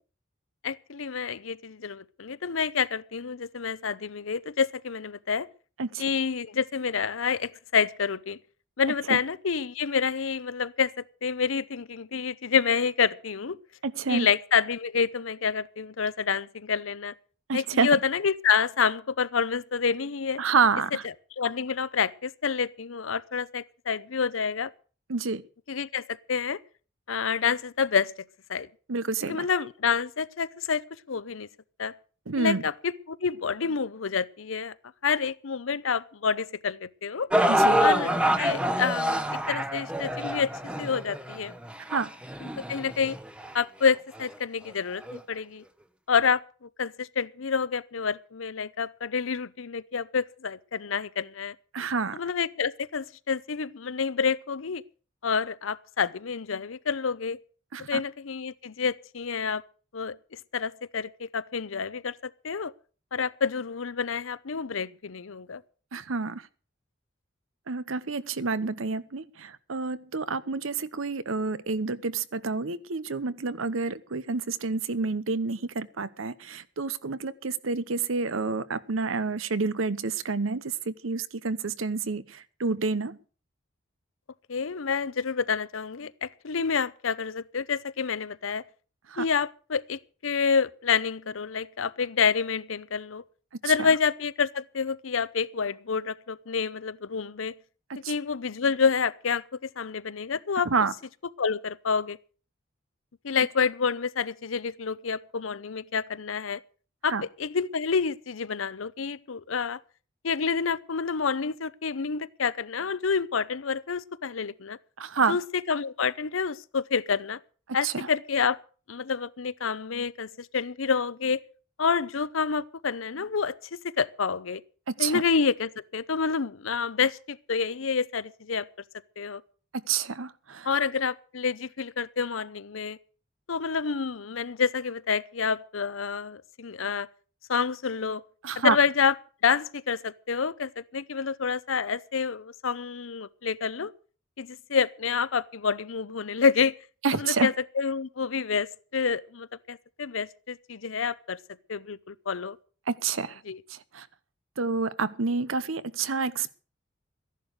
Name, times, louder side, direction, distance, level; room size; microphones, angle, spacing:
voice 1, 0.6-5.5 6.0-8.4 8.8-10.9 11.2-13.6 14.1-17.1 17.5-20.4 21.4-24.7 25.7-26.6 27.1-28.1 28.5-28.7 29.3-31.5 31.8-32.0 32.4-34.7 35.0-37.3 37.8-40.5 40.8-41.5 42.4-43.2 43.5-45.6 46.1-51.5 52.1-54.8 55.2-57.4 57.9-59.6 59.9-62.1 62.4-62.7 63.1-65.6 84.5-88.7 89.2-93.2 93.6-97.5 98.1-99.4 99.8-100.7 101.4-102.2 103.2-106.6 107.0-107.1 107.4-109.8 110.2-114.8 115.3-115.4 115.7-117.4 117.7-118.6 118.9-121.4 121.8-124.6 125.0-128.7 129.2-129.4 130.6-133.0 133.5-137.1 137.5-138.2 138.6-139.1 139.4-143.9 144.4-146.7 147.2-151.4 151.7-152.6 153.5-153.6, left 6 dB, 85° left, 0.7 m, -28 dB
voice 2, 13.8-14.3 17.5-17.9 20.4-21.0 25.1-25.4 28.9-29.5 32.3-32.6 37.5-37.8 41.9-42.1 51.7-52.2 57.7-58.0 65.9-66.4 67.7-83.2 89.1-89.3 93.6-93.9 98.0-98.1 100.6-100.9 107.1-107.2 115.0-115.4 117.8-118.1 125.0-125.2 129.9-130.7 138.4-138.8 147.0-147.5 152.9-153.4 153.7-154.1 154.6-156.5, right 4 dB, 90° right, 0.9 m, -28 dB
sound 1, 37.3-43.5 44.2-44.3 45.1-45.2, equal, 5° right, 0.8 m, -26 dB
14.5 x 11.0 x 6.6 m
head